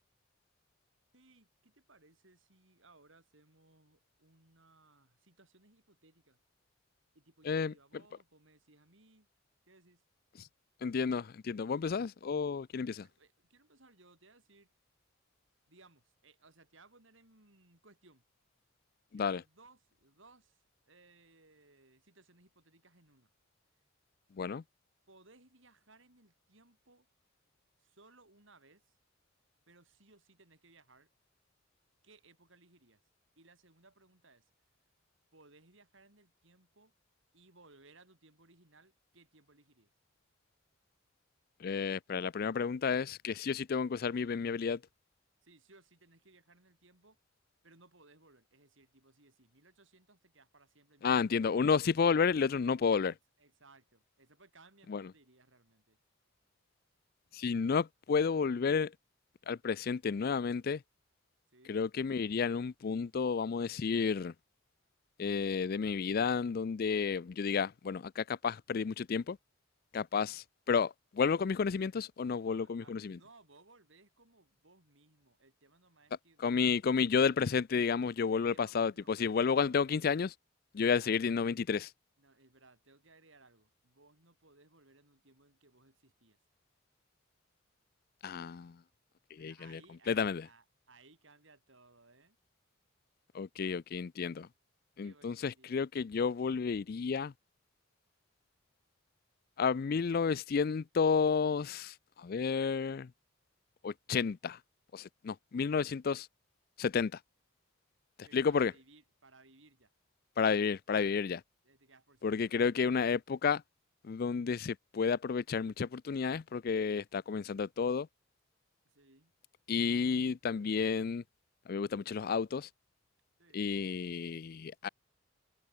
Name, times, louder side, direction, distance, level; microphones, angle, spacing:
voice 1, 1.1-6.4 7.1-9.3 9.6-10.0 13.0-14.7 15.7-18.2 19.1-23.3 25.1-27.1 27.8-29.0 29.7-31.1 32.0-33.1 33.4-34.5 35.3-36.9 37.3-39.9 45.4-47.2 47.6-51.3 53.0-56.0 61.5-61.8 72.5-76.8 78.3-79.1 80.8-81.1 82.2-86.4 89.4-92.4 95.0-95.8 105.3-105.4 108.2-109.9 111.6-112.7 118.8-119.3 123.4-123.6, right 3 dB, 70° right, 5.8 m, -63 dB
voice 2, 10.8-13.1 19.1-19.4 24.4-24.6 41.6-44.8 51.0-53.1 54.9-55.0 57.3-58.9 59.5-60.8 61.7-64.3 65.2-69.4 69.9-73.2 76.4-80.3 80.7-81.9 88.2-88.8 89.3-89.8 90.1-90.5 93.3-94.5 95.0-97.3 99.6-103.1 103.8-104.6 104.9-106.3 106.8-107.1 108.3-108.7 110.4-111.4 112.2-113.6 114.0-118.1 119.7-121.2 121.7-122.7 123.5-124.9, left 5 dB, 45° left, 0.4 m, -31 dB
head